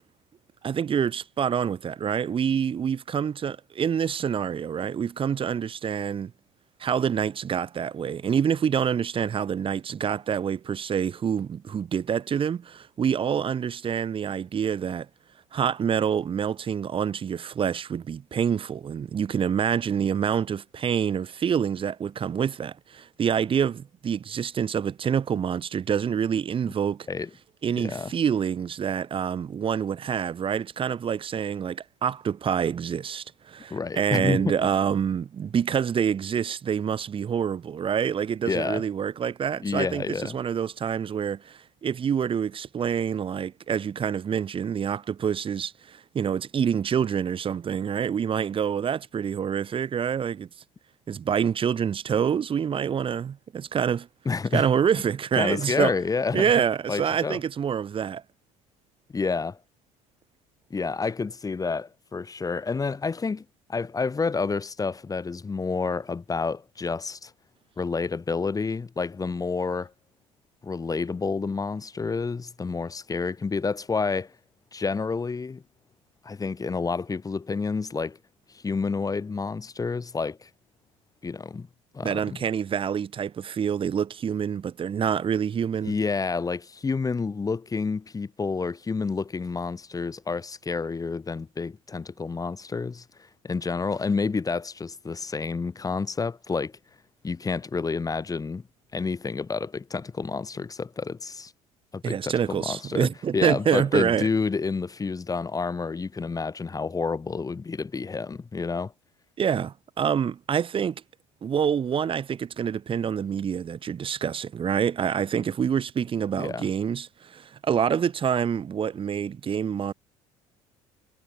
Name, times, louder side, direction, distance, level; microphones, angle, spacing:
voice 1, 0.6-6.3 6.8-15.1 15.5-27.1 27.6-50.5 51.1-54.1 54.5-55.9 56.3-58.2 82.0-85.9 102.0-104.3 109.4-111.0 111.4-119.9, right 8 dB, 35° right, 0.8 m, -27 dB
voice 2, 27.8-28.1 33.7-34.7 38.5-38.9 39.6-40.4 54.2-54.7 55.4-56.5 56.9-57.4 59.1-59.6 60.7-67.3 67.8-69.9 70.6-74.3 74.7-75.6 76.2-78.2 78.5-80.5 81.2-81.7 81.9-82.4 85.8-93.0 93.4-96.7 97.2-98.6 98.9-101.5 101.9-103.1 103.3-108.9 116.4-116.6, left 4 dB, 20° left, 1.1 m, -29 dB
hypercardioid pair, 65°, 16 cm